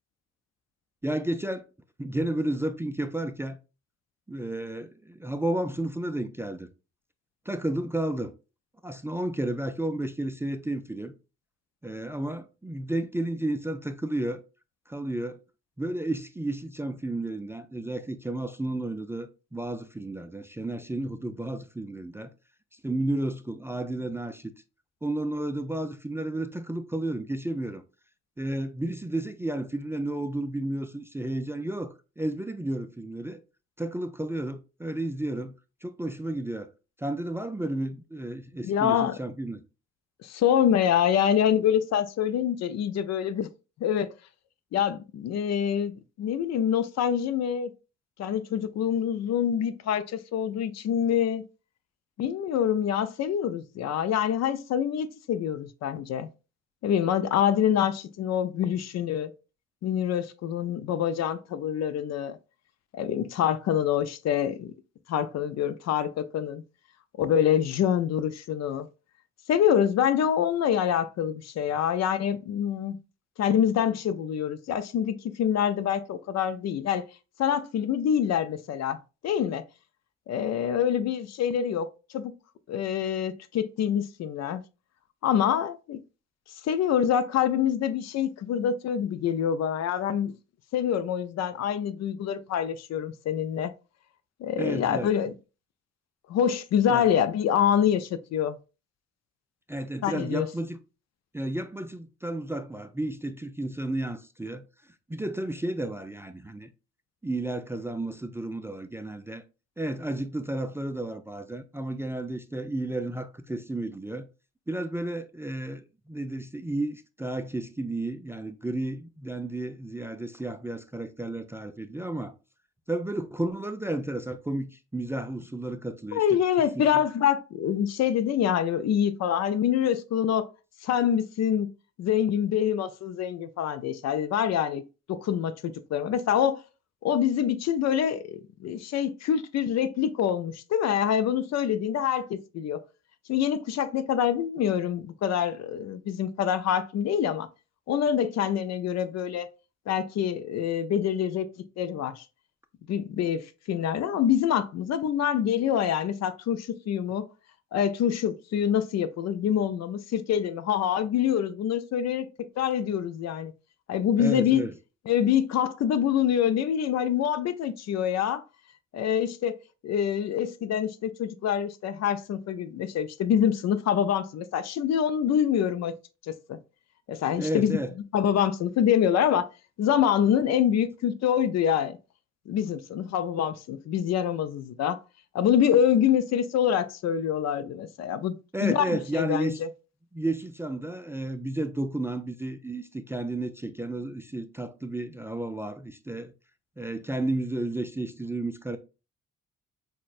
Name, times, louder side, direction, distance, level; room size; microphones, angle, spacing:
voice 1, 1.0-1.7 2.0-3.6 4.3-6.7 7.5-8.3 8.8-11.1 11.8-14.4 14.9-15.4 15.8-22.3 22.8-24.5 25.0-27.8 28.4-33.4 33.8-35.5 35.8-36.7 37.0-39.6 94.6-95.1 96.9-97.1 99.7-100.8 101.3-104.6 105.1-106.7 107.2-109.4 109.8-114.3 114.7-122.3 122.9-126.4 126.8-127.0 164.2-164.7 177.4-177.9 188.5-189.6 190.1-196.3 196.8-198.8, right 1 dB, 10° right, 0.3 m, -32 dB
voice 2, 38.6-39.2 40.2-43.5 43.8-44.1 44.7-47.7 48.2-51.4 52.2-56.3 56.8-59.3 59.8-62.4 62.9-64.7 65.1-66.6 67.2-68.9 69.5-73.0 73.4-77.0 77.4-79.0 79.2-79.6 80.3-81.9 82.1-82.3 82.7-84.6 85.2-86.0 86.6-90.3 90.7-93.7 94.4-95.3 96.3-98.6 100.0-100.5 126.1-130.5 130.8-131.7 132.0-134.8 135.1-136.6 137.0-142.8 143.3-147.5 147.9-149.5 149.9-151.5 151.8-152.2 152.9-157.3 157.7-162.3 162.6-163.5 163.9-164.6 165.1-168.4 168.9-169.6 169.8-176.0 176.3-176.6 177.1-177.8 178.1-179.5 179.8-182.0 182.5-185.0 185.3-188.4 188.6-189.7, left 9 dB, 60° left, 0.4 m, -25 dB
5.9 x 2.2 x 2.4 m
supercardioid pair, 60°, 30 cm